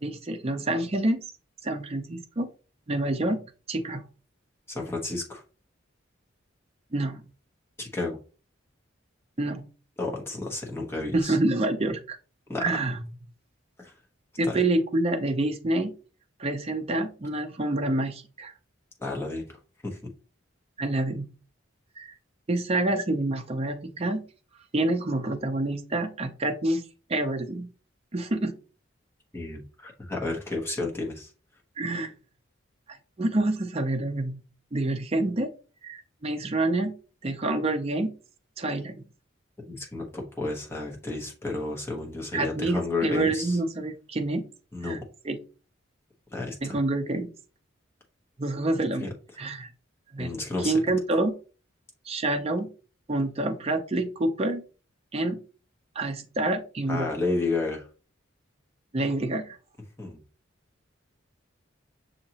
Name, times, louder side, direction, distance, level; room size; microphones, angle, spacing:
voice 1, 0.0-1.2 1.6-2.5 2.9-3.4 3.7-4.0 6.9-7.2 9.4-9.6 11.1-12.2 12.6-13.0 14.4-15.9 16.4-18.5 20.8-21.3 22.0-22.1 22.5-24.2 24.7-26.8 27.1-27.7 28.1-28.5 31.8-32.1 32.9-34.4 34.7-35.5 35.8-36.9 37.2-38.1 38.6-39.0 42.3-44.4 44.8-45.0 45.2-45.4 46.6-47.3 48.4-49.1 49.4-49.7 50.1-50.3 50.6-51.3 52.1-52.7 53.1-54.6 55.1-55.4 56.0-57.1 58.9-59.6, right 2 dB, 30° right, 0.5 m, -27 dB
voice 2, 4.7-5.4 7.8-8.2 10.0-11.4 12.5-12.8 13.8-13.9 14.4-14.6 19.0-20.0 29.3-31.3 39.7-43.6 44.7-45.0 46.3-46.7 48.9-49.1 50.2-50.8 56.9-57.9 60.0-60.2, left 3 dB, 10° left, 0.9 m, -32 dB
6.3 x 2.8 x 2.8 m
head